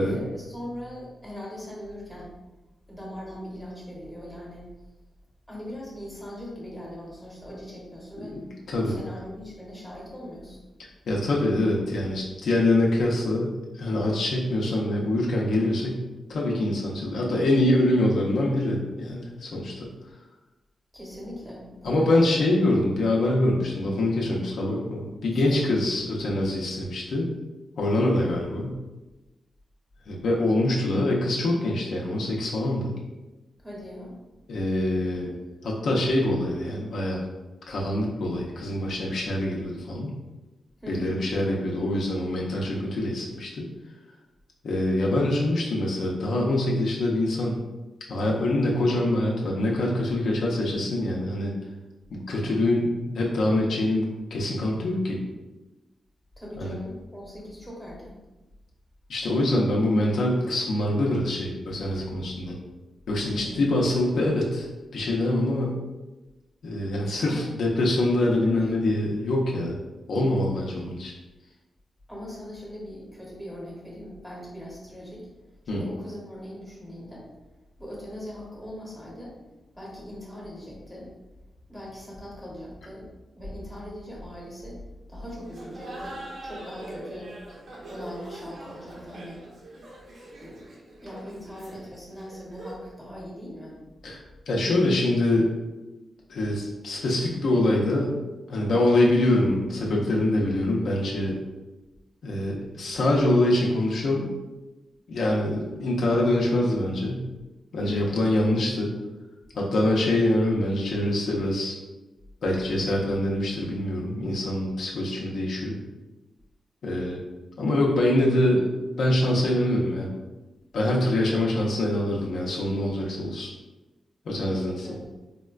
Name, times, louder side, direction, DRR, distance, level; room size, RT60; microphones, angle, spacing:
voice 1, 0.0-2.3 2.9-4.7 5.5-8.4 8.8-10.6 20.9-22.3 25.3-25.8 28.0-28.4 33.6-34.1 40.8-41.2 56.4-58.2 63.3-63.6 67.1-67.4 68.4-68.8 72.1-75.3 75.7-77.3 77.8-79.4 79.7-81.1 81.7-83.1 83.3-84.8 85.1-87.3 87.9-89.4 90.4-90.6 91.0-93.8 107.8-108.2 124.8-125.0, equal, ahead, -5 dB, 1.0 m, -40 dB
voice 2, 8.3-9.0 11.1-16.0 16.3-19.9 21.8-27.3 27.8-28.7 30.1-32.9 34.5-35.4 35.6-37.2 37.7-40.1 40.9-43.6 44.6-47.6 48.1-51.5 52.1-55.2 56.6-56.8 59.1-62.5 63.1-64.7 64.9-65.8 66.6-69.8 70.1-71.1 75.7-75.8 94.0-94.2 94.5-95.5 96.3-98.2 98.5-101.4 102.2-104.3 105.1-107.2 107.7-108.9 109.5-111.8 112.4-115.8 116.8-117.2 117.6-120.1 120.7-123.5 124.3-124.9, left 1 dB, 75° left, -2 dB, 0.6 m, -24 dB
Laughter, 85.5-92.9, right 1 dB, 65° right, 0.7 m, -42 dB
4.1 x 2.1 x 2.3 m, 1.1 s
wide cardioid pair, 130°, 0 cm